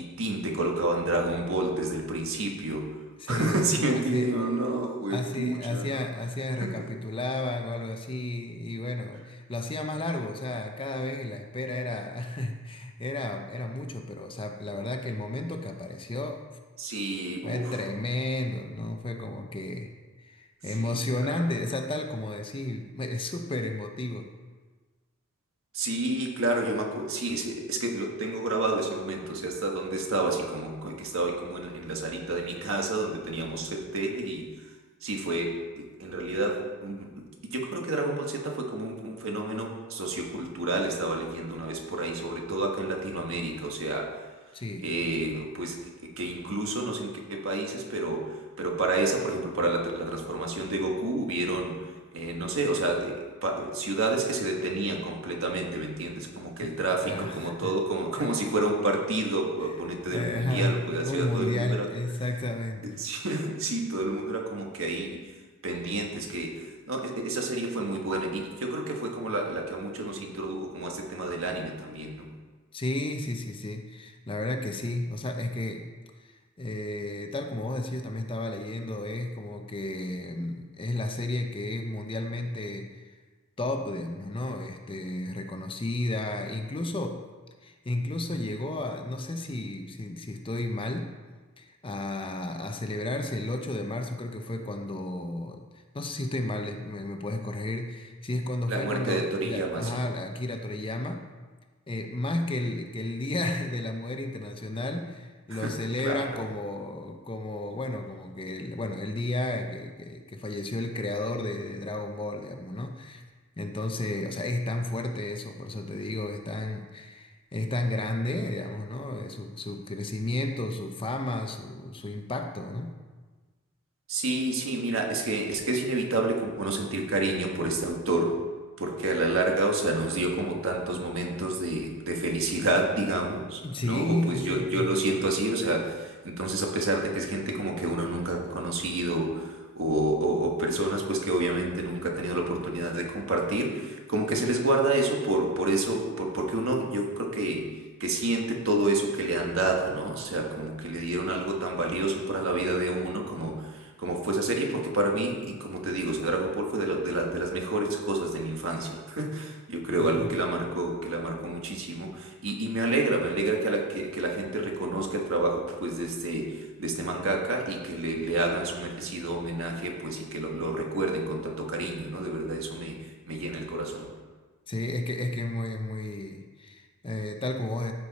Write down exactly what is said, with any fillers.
y Tim te colocaba en Dragon Ball desde el principio. Sí, ¿Sí me entiendes? pero no, güey, Así, pucha. hacía, hacía, recapitulaban o algo así, y bueno, lo hacía más largo, o sea, cada vez la espera era, era, era mucho, pero, o sea, la verdad que el momento que apareció Sí, fue uff. tremendo, ¿no? Fue como que Sí. emocionante, esa tal como decir, es súper emotivo. Sí, claro, yo me acuerdo, sí, sí, es que lo tengo grabado ese momento, o sea, hasta donde estaba, así como, como que estaba ahí como en, en la salita de mi casa, donde teníamos el tele, y sí, fue, en realidad, mm, yo creo que Dragon Ball Z fue como un, un fenómeno sociocultural, estaba leyendo una vez por ahí, sobre todo acá en Latinoamérica, o sea, Sí, eh, pues que incluso, no sé en qué, qué países, pero, pero para esa, por ejemplo, para la, la transformación de Goku, hubieron eh, no sé, o sea, de- pa- ciudades que se detenían completamente, ¿me entiendes? Como que el tráfico, como todo, como, como si fuera un partido, ponete del mundial, pues ajá, así un todo el mundo mundial, era, exactamente. sí, sí, todo el mundo era como que ahí pendientes, que, no, es- esa serie fue muy buena y yo creo que fue como la, la que a muchos nos introdujo como a este tema del anime también, ¿no? Sí, sí, sí, sí, la verdad que sí, o sea, es que eh, tal como vos decís, yo también estaba leyendo, es como que mm, es la serie que es mundialmente top, digamos, ¿no? Este, reconocida, incluso, incluso llegó a, no sé si, si, si estoy mal, a, a celebrarse el ocho de marzo, creo que fue cuando, no sé si estoy mal, eh, me, me puedes corregir, si es cuando La fue muerte de cuando la, Toriyama, sí. ajá, Akira Toriyama, eh, más que el, que el Día de la Mujer Internacional, lo celebran Claro. como, como bueno, como que, el- bueno, el día que, que- que falleció el creador de, de Dragon Ball, digamos, ¿no? Entonces, o sea, es tan fuerte eso, por eso te digo, es tan, es tan grande, digamos, ¿no? Su, su crecimiento, su fama, su, su impacto, ¿no? Sí, sí, mira, es que, es que es inevitable como uno sentir cariño por este autor, porque a la larga, o sea, nos dio como tantos momentos de, de felicidad, digamos, ¿no? O Sí, pues yo, yo lo siento así, o sea, entonces a pesar de que es gente como que uno nunca ha conocido, o, o- o personas pues que obviamente nunca ha tenido la oportunidad de compartir, como que se les guarda eso por, por eso, por- porque uno yo creo que, que siente todo eso que le han dado, ¿no? O sea, como que le dieron algo tan valioso para la vida de uno como como fue esa serie, porque para mí, y como te digo, o sea, Dragon Ball fue de, lo- de la- de las mejores cosas de mi infancia. Yo creo algo que la sí, marcó, que la marcó muchísimo. Y, y me alegra, me alegra que la, que, que la gente reconozca el trabajo pues, de, este, de este mangaka y que le, le hagan su merecido homenaje pues, y que lo, lo recuerden con tanto cariño, ¿no? De verdad, eso me, me llena el corazón. sí, es que es que es muy, muy, eh, tal como vos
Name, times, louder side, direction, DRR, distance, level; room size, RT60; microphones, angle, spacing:
voice 1, 0.0-2.9 3.3-6.0 6.6-6.9 16.8-17.7 20.8-21.0 21.3-21.4 25.7-34.5 35.0-44.2 44.8-45.9 46.2-51.8 52.1-53.2 53.4-61.9 63.0-65.2 65.6-72.3 98.7-100.0 105.5-105.8 106.0-106.2 124.1-128.4 128.8-147.7 148.0-172.9 173.3-174.1, right 2 dB, 70° right, 1 dB, 1.4 m, -29 dB
voice 2, 3.2-4.4 5.1-16.4 17.4-19.9 20.2-24.3 44.5-44.9 57.0-57.7 58.2-58.4 60.1-63.1 72.7-75.9 76.2-83.1 83.6-87.2 87.6-91.1 91.6-101.3 101.9-113.2 113.6-123.0 133.6-134.9 153.4-153.5 159.9-160.3 174.7-177.9, left 2 dB, 25° left, 5 dB, 0.6 m, -32 dB
14.5 x 4.8 x 4.1 m, 1.3 s
head